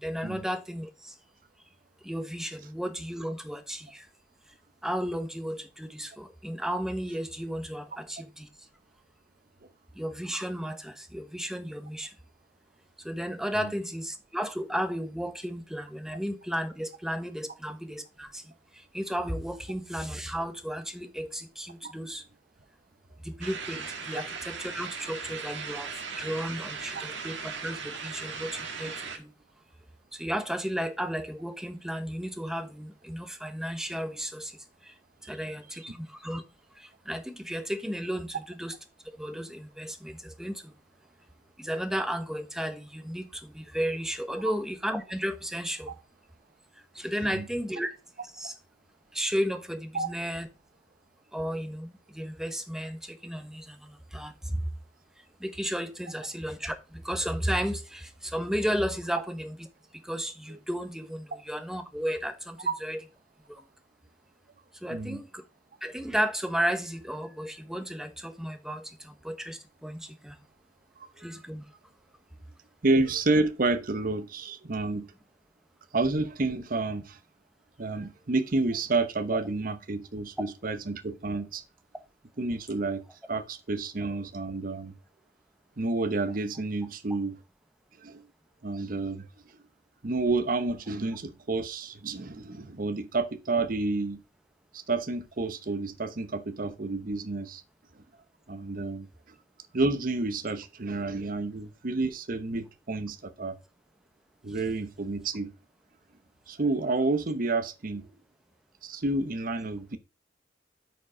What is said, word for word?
Then another thing is your vision. What do you want to achieve? How long do you want to do this for? In how many years do you want to have achieved this? Your vision matters. Your vision, your mission. So then other things is you have to have a working plan. When I mean plan, there's plan A, there's plan B, there's plan C. You need to have a working plan on how to actually execute those the blueprint, the architectural structures that you have drawn on the sheet of paper, plus the vision, what you plan to do. So you have to actually like have like a working plan. You need to have en- enough financial resources so that you're taking a loan. And I think if you're taking a loan to do those stuff or those investments, it's going to it's another angle entirely. You need to be very sure, although you can't be hundred percent sure. So then I think the rest is showing up for the business or you know the investment, checking on this and all of that, making sure things are still on track. Because sometimes some major losses happen in business because you don't even know, you are not aware that something's already wrong. So I think I think that summarizes it all. But if you want to like talk more about it or buttress the point, you can please go. Yeah, you've said quite a lot, and I also think um, um, making research about the market also is quite important. People need to like ask questions and um, know what they are getting into, and uh, know what, how much is going to cost, or the capital, the starting cost or the starting capital for the business, and um, just doing research generally. And you've really said made points that are very informative. So I'll also be asking, still in line of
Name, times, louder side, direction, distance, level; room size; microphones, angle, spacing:
voice 1, 0.0-1.1 2.0-4.1 4.8-8.5 9.9-12.1 13.0-22.2 23.2-29.3 30.1-34.9 35.2-36.4 36.8-38.7 39.1-40.7 41.6-45.9 46.9-48.0 48.2-48.6 49.1-50.5 51.3-54.7 55.4-59.7 60.0-63.0 63.5-63.6 64.8-65.4 65.8-70.4 71.2-71.7, equal, 5° right, 1.0 m, -34 dB
sound 1, 23.4-29.2, right 5 dB, 85° right, 1.9 m, -38 dB
voice 2, 64.9-65.2 72.8-75.1 75.9-77.2 77.8-81.6 82.4-83.0 83.3-84.9 85.8-87.4 88.0-88.2 88.6-89.3 90.0-94.2 94.7-97.6 98.5-99.1 99.7-103.6 104.4-105.5 106.5-108.1 108.8-110.0, right 3 dB, 50° right, 0.8 m, -29 dB
9.1 x 5.1 x 4.9 m
head